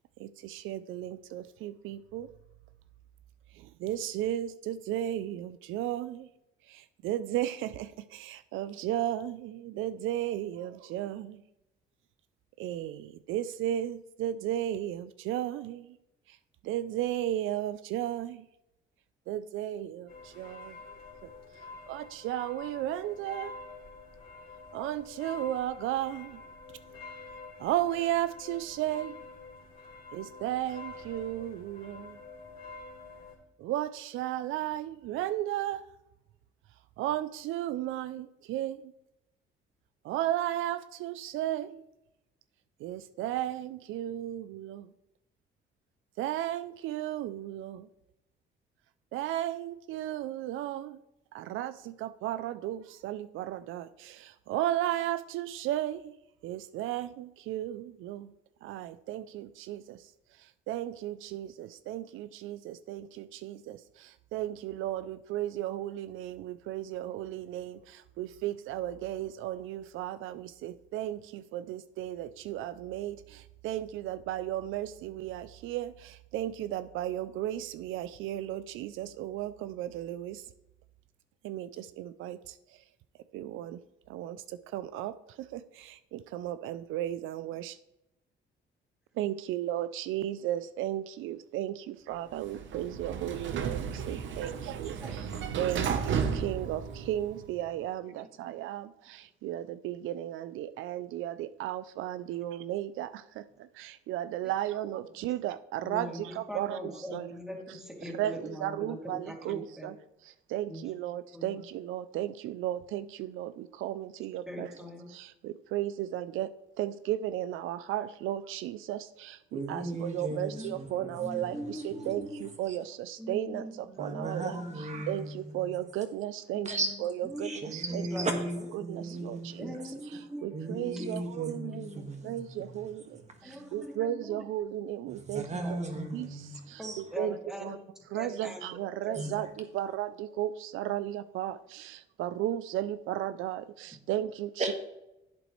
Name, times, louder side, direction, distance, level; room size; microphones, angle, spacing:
voice 1, 0.2-2.3 3.6-6.3 6.7-11.4 12.6-15.9 16.6-18.4 19.3-20.8 21.9-23.5 24.7-26.4 27.6-29.1 30.1-32.2 33.6-35.9 37.0-38.9 40.0-41.8 42.8-44.9 46.2-47.9 49.1-51.0 51.3-56.1 56.4-58.3 58.6-60.0 60.7-80.4 81.4-82.6 83.3-83.8 84.1-87.8 89.2-95.2 95.6-106.8 107.1-107.3 108.1-108.3 108.6-109.9 110.5-114.7 115.1-116.5 116.8-124.5 125.1-126.7 127.0-127.1 127.4-128.0 128.9-129.7 130.4-131.9 132.2-135.4 136.1-136.3 136.7-136.8 137.2-137.3 137.6-137.8 138.1-144.6, right 13 dB, 85° right, 0.4 m, -34 dB
sound 1, 20.1-33.4, left 3 dB, 50° left, 3.0 m, -47 dB
Sliding door, 92.3-97.5, right 7 dB, 70° right, 0.9 m, -34 dB
voice 2, 95.0-95.4 96.0-96.4 98.2-98.3 104.4-104.5 105.8-109.9 110.7-110.9 111.3-111.6 114.5-115.1 120.5-122.4 123.2-125.1 126.5-126.9 127.3-127.5 128.1-128.3 128.5-128.7 129.6-132.6 133.3-134.4 135.5-135.8 136.8-139.3 140.3-140.4 144.1-144.3, equal, 5° right, 2.5 m, -43 dB
voice 3, 119.5-122.8 124.0-125.8 126.6-126.9 127.2-129.8 130.1-130.2 130.5-133.6 135.1-137.0 139.1-139.3 144.6-144.7, right 2 dB, 35° right, 1.7 m, -37 dB
11.0 x 8.1 x 3.1 m
cardioid pair, 90°, 20 cm